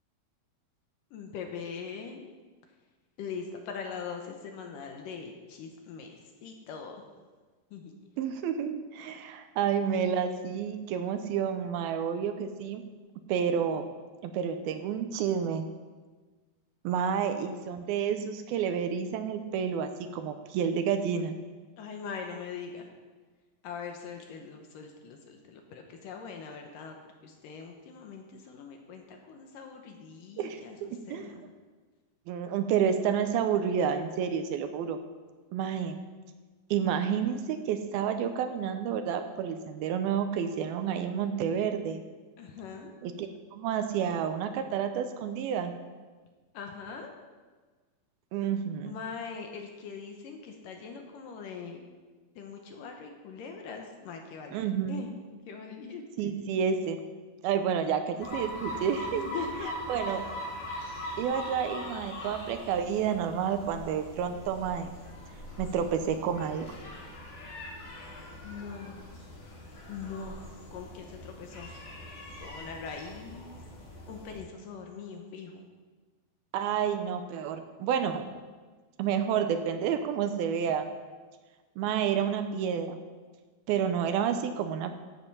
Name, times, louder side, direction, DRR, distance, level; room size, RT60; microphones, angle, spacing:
voice 1, 1.1-2.2 3.2-7.0 7.7-7.9 21.8-22.9 23.6-27.0 27.2-31.4 42.4-42.9 46.5-47.1 48.9-51.8 52.4-55.1 55.5-56.3 59.1-59.7 60.1-60.3 68.4-69.0 69.9-71.7 72.4-73.6 74.1-75.6, left 5 dB, 70° left, 3 dB, 2.4 m, -42 dB
voice 2, 8.2-12.8 13.3-13.9 14.2-15.6 16.8-21.3 30.4-31.5 32.3-35.0 35.5-36.0 36.7-42.0 43.0-45.7 48.3-49.0 54.5-55.0 56.2-57.0 57.4-59.3 59.6-60.3 61.2-64.9 65.6-66.7 76.5-78.3 79.0-80.9 81.8-83.0 83.7-84.9, right 8 dB, 80° right, 8 dB, 2.5 m, -30 dB
sound 1, 58.2-74.4, left 1 dB, 90° left, 5.4 m, -42 dB
14.0 x 7.9 x 5.5 m, 1.4 s
omnidirectional pair, 4.5 m